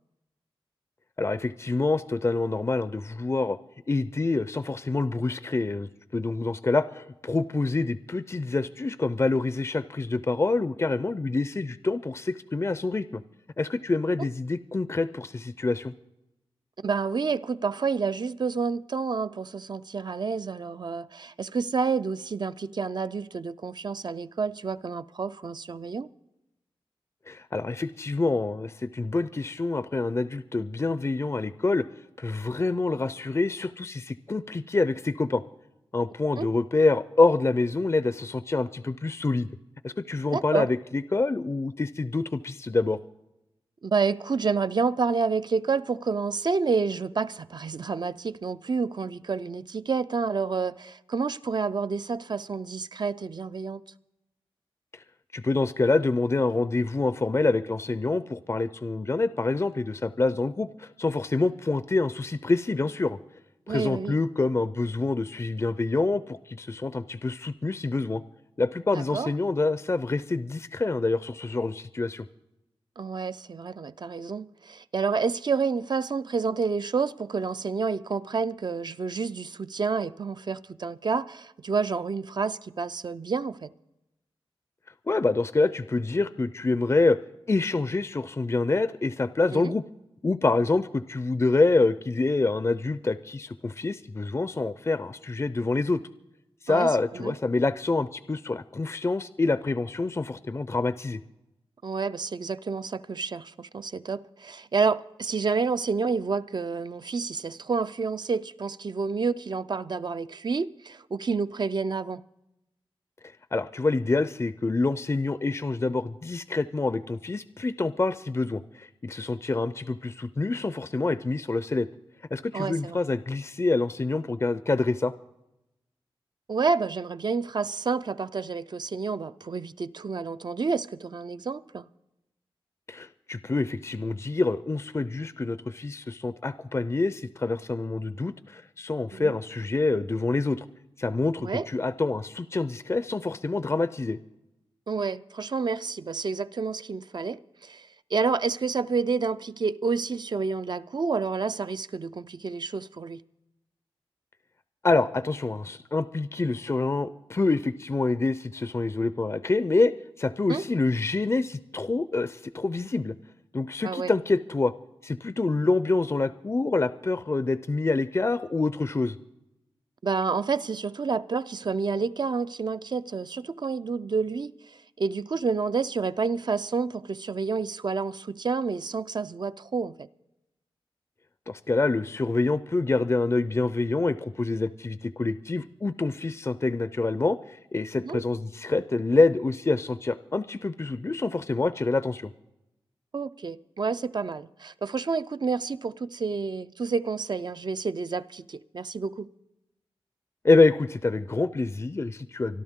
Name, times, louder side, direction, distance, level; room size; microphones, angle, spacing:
voice 1, 1.2-3.6 3.9-13.2 13.6-15.9 27.3-31.9 32.2-35.4 35.9-39.5 39.8-43.0 54.9-55.0 55.3-63.2 63.7-68.2 68.6-72.3 85.1-87.2 87.5-89.8 90.2-96.0 96.6-101.2 113.5-121.9 122.3-125.1 132.9-140.7 141.0-144.2 154.8-159.9 160.2-163.1 163.5-164.7 165.0-169.2 181.5-192.3 200.4-202.6, left 3 dB, 30° left, 0.4 m, -26 dB
voice 2, 16.8-26.1 36.4-36.5 40.3-40.7 43.8-53.8 63.7-64.2 68.9-69.3 73.0-83.7 89.5-89.7 96.7-97.3 101.8-112.2 122.5-123.0 126.5-131.8 139.1-139.4 141.4-141.7 144.9-153.2 160.5-160.6 163.8-164.1 170.0-180.1 188.0-188.2 193.1-199.3, right 5 dB, 50° right, 0.4 m, -29 dB
25.0 x 12.0 x 3.6 m
wide cardioid pair, 75°, 10 cm